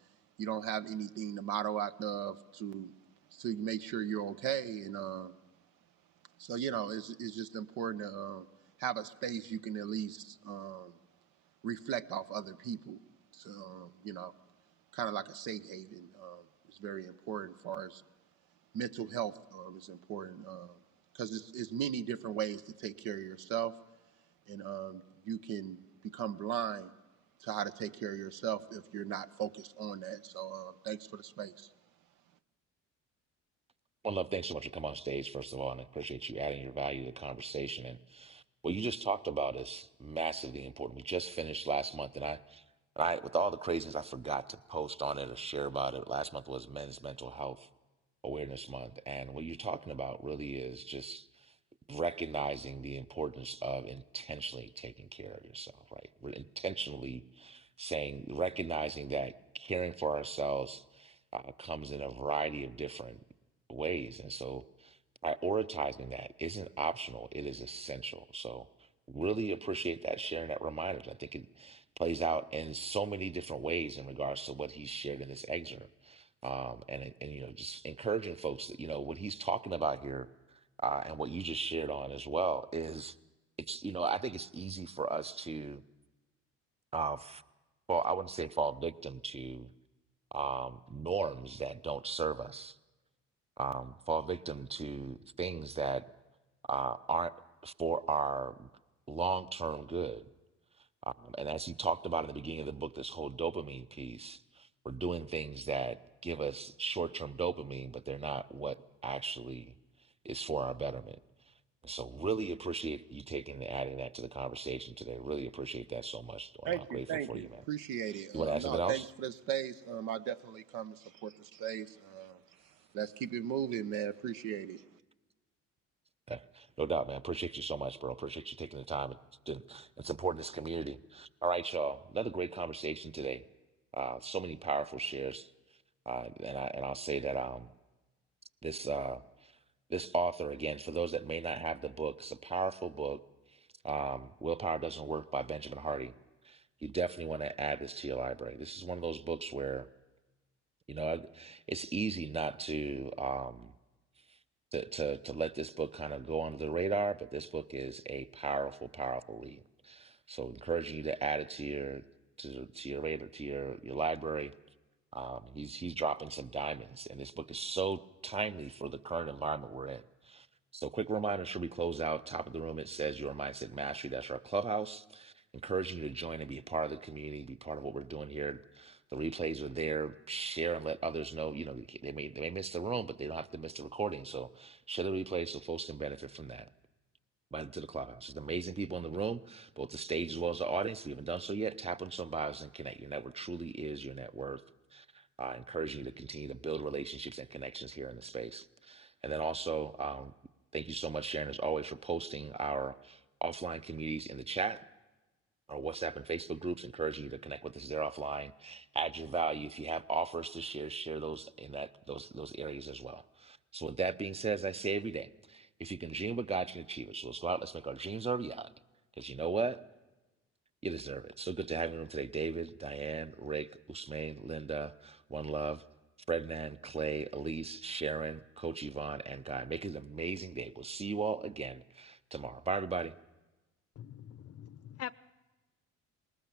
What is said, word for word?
you don't have anything to model after of to to make sure you're okay. And uh, so, you know, it's it's just important to uh, have a space you can at least um, reflect off other people. So, um, you know, kind of like a safe haven. Um, it's very important as far as mental health. Um, it's important because uh, it's, it's many different ways to take care of yourself, and um, you can become blind to how to take care of yourself if you're not focused on that. So uh, thanks for the space. Well, love, thanks so much for coming on stage, first of all, and I appreciate you adding your value to the conversation. And what you just talked about is massively important. We just finished last month, and I, and I, with all the craziness, I forgot to post on it or share about it. Last month was Men's Mental Health Awareness Month, and what you're talking about really is just recognizing the importance of intentionally taking care of yourself, right? We're intentionally saying, recognizing that caring for ourselves uh, comes in a variety of different ways. And so prioritizing that isn't optional, it is essential. So really appreciate that, sharing that reminder. I think it plays out in so many different ways in regards to what he shared in this excerpt. Um, and, and, you know, just encouraging folks that, you know, what he's talking about here uh, and what you just shared on as well is it's, you know, I think it's easy for us to, uh, well, I wouldn't say fall victim to um, norms that don't serve us. Um, fall victim to things that uh, aren't for our long-term good. Um, and as he talked about in the beginning of the book, this whole dopamine piece, we're doing things that give us short-term dopamine, but they're not what actually is for our betterment. So really appreciate you taking and adding that to the conversation today. Really appreciate that so much. I'm Thank you, grateful thank for you, you. man. Appreciate it. You want to Uh, add something no, thanks else? for the space. Um, I definitely come and support the space. Uh, let's keep it moving, man. Appreciate it. Yeah, no doubt, man. Appreciate you so much, bro. Appreciate you taking the time and, and supporting this community. All right, y'all. Another great conversation today. Uh, so many powerful shares, uh, and I and I'll say that um this uh this author again, for those that may not have the book, it's a powerful book. Um, Willpower Doesn't Work by Benjamin Hardy. You definitely want to add this to your library. This is one of those books where you know it's easy not to um. to, to to let this book kind of go under the radar, but this book is a powerful, powerful read. So encouraging you to add it to your to, to your radar, to your your library. Um, he's he's dropping some diamonds, and this book is so timely for the current environment we're in. So quick reminder, should we close out? Top of the room, it says Your Mindset Mastery. That's our clubhouse. Encouraging you to join and be a part of the community, be part of what we're doing here. The replays are there. Share and let others know. You know, they may they may miss the room, but they don't have to miss the recording. So share the replay so folks can benefit from that. Right to the clubhouse. There's amazing people in the room, both the stage as well as the audience. If you haven't done so yet, tap on some bios and connect. Your network truly is your net worth. Uh, encouraging you to continue to build relationships and connections here in the space. And then also, um, thank you so much, Sharon, as always, for posting our offline communities in the chat, our WhatsApp and Facebook groups, encouraging you to connect with us there offline. Add your value. If you have offers to share, share those in that those those areas as well. So with that being said, as I say every day, if you can dream what God can achieve it. So let's go out, let's make our dreams our reality. Because you know what? You deserve it. So good to have you in the room today, David, Diane, Rick, Usmain, Linda, One Love, Frednan, Clay, Elise, Sharon, Coach Yvonne, and Guy. Make it an amazing day. We'll see you all again tomorrow. Bye, everybody.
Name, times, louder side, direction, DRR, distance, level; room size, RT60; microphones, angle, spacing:
voice 1, 0.4-2.9 3.3-5.3 6.4-8.5 8.8-11.0 11.6-13.0 13.3-14.3 14.9-18.0 18.7-20.8 21.1-23.7 24.5-26.9 27.4-31.7 116.6-122.4 122.9-124.8, right 10 dB, 65° right, 14 dB, 0.9 m, -38 dB
voice 2, 34.0-42.6 43.0-47.7 48.2-51.3 51.9-63.2 63.7-65.0 65.2-68.7 69.1-83.2 83.6-85.8 86.9-87.4 87.9-89.7 90.3-92.8 93.6-96.0 96.7-97.3 97.6-98.7 99.1-100.3 101.1-109.8 110.2-111.2 111.8-117.6 118.3-119.0 126.3-129.2 129.5-133.4 134.0-135.5 136.1-137.7 138.6-139.5 139.9-143.2 143.8-146.1 146.4-149.9 150.9-153.7 154.7-162.0 162.4-164.5 165.1-170.5 170.7-186.7 187.5-194.6 194.9-200.3 200.7-204.9 205.7-218.7 219.2-219.8 220.8-225.8 226.3-233.1, right 4 dB, 15° right, 17 dB, 0.7 m, -36 dB
voice 3, 234.0-235.1, left 11 dB, 45° left, 19 dB, 0.7 m, -44 dB
19.5 x 19.5 x 7.1 m, 1.1 s
hypercardioid pair, 55°, 35 cm